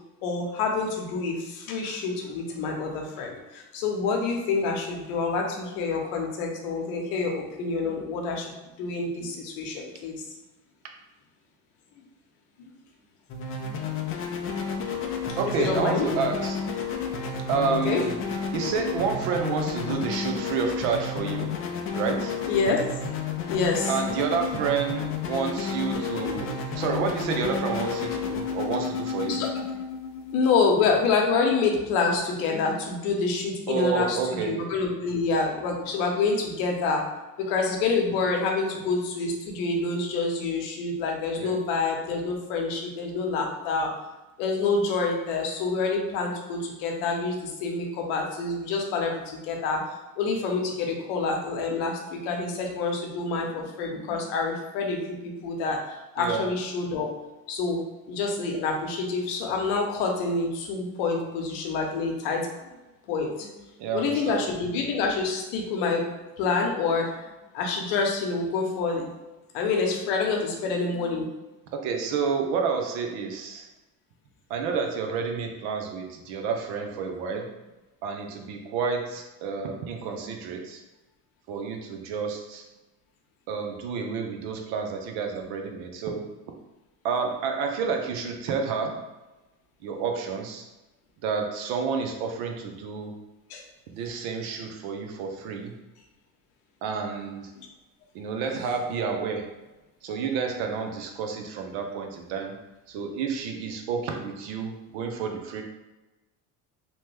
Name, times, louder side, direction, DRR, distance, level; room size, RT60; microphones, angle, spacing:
voice 1, 0.2-10.2 12.6-12.7 13.6-13.8 15.5-16.1 17.7-18.0 19.0-19.1 22.5-22.8 23.5-23.9 24.5-24.7 29.2-29.7 30.3-37.0 37.4-43.9 44.4-57.1 57.5-57.8 58.1-62.7 63.1-63.5 63.9-66.1 66.4-69.1 69.5-71.3 80.2-80.3 85.3-85.4 93.5-93.6 97.6-97.7, left 4 dB, 75° left, 1 dB, 0.8 m, -27 dB
sound 1, 13.3-31.0, left 5 dB, 35° left, 0.4 m, -31 dB
voice 2, 15.4-16.6 17.5-18.1 18.5-21.5 21.9-22.3 23.9-29.4 33.7-34.6 41.4-41.6 56.2-56.5 63.8-64.4 71.7-73.7 74.5-77.5 78.0-80.8 81.5-82.6 83.5-86.2 87.0-89.0 89.8-90.7 91.2-93.2 93.9-95.7 96.8-97.5 98.1-99.5 100.0-102.5 102.9-105.6, right 5 dB, 70° right, 3 dB, 0.7 m, -29 dB
3.0 x 2.2 x 3.2 m, 1.1 s
supercardioid pair, 110°, 42 cm